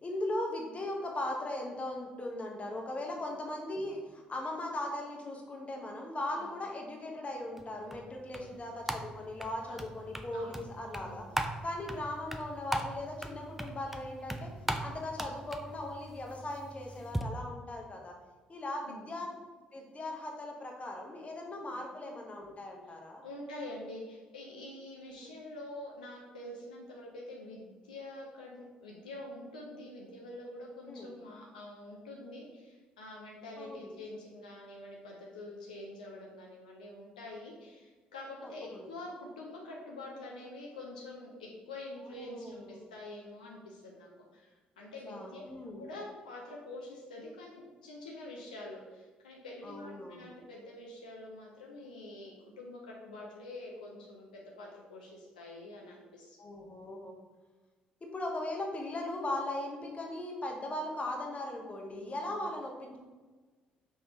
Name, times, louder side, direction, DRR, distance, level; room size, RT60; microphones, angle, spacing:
voice 1, 0.0-11.3 11.6-14.5 14.8-18.1 18.5-19.4 19.7-23.2 25.0-25.3 30.9-31.1 33.6-33.9 38.7-38.9 42.1-42.8 45.1-45.8 49.6-50.3 56.4-57.2 58.0-63.0, left 1 dB, 30° left, 1 dB, 1.0 m, -38 dB
sound 1, 7.6-17.2, right 1 dB, 5° right, 0.4 m, -40 dB
voice 2, 7.8-8.6 9.7-9.9 10.3-10.6 11.0-11.2 18.9-19.1 21.7-21.8 23.2-56.4 62.3-62.4, left 1 dB, 80° left, -2 dB, 0.5 m, -46 dB
5.3 x 3.1 x 2.9 m, 1.3 s
figure-of-eight pair, 45°, 4 cm